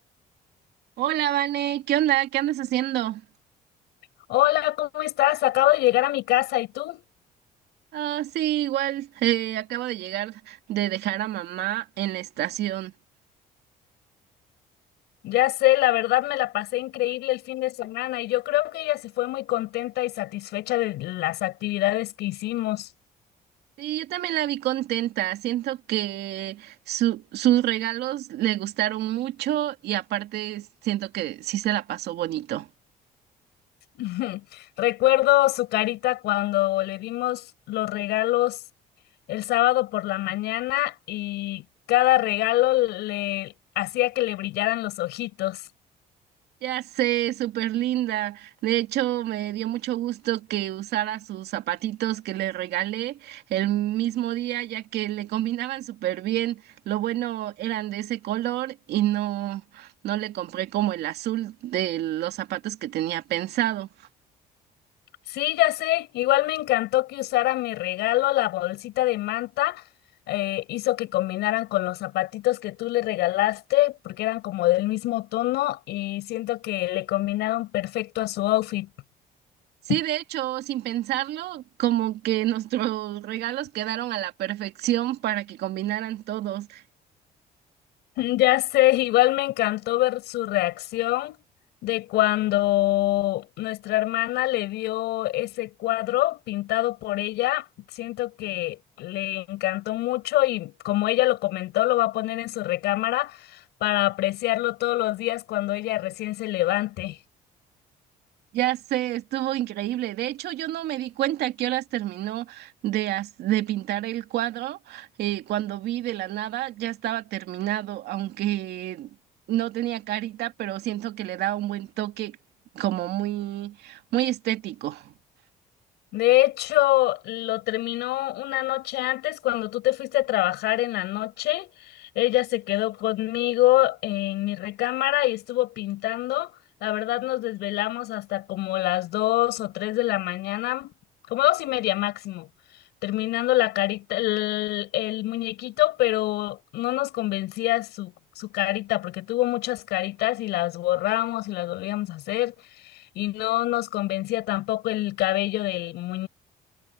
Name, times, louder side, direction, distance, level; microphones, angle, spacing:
voice 1, 1.0-3.2 7.9-12.9 23.8-32.7 46.6-63.9 79.9-86.8 108.5-119.1 119.5-122.4 122.7-125.1, right 14 dB, 75° right, 2.6 m, -28 dB
voice 2, 4.3-7.0 15.2-22.9 33.9-38.6 39.3-45.7 65.3-69.8 70.3-78.9 79.9-80.0 88.2-91.4 91.8-97.7 97.9-107.2 126.1-136.5 136.8-140.9 141.3-142.5 143.0-156.3, left 16 dB, 80° left, 7.5 m, -25 dB
cardioid pair, 110°, 17 cm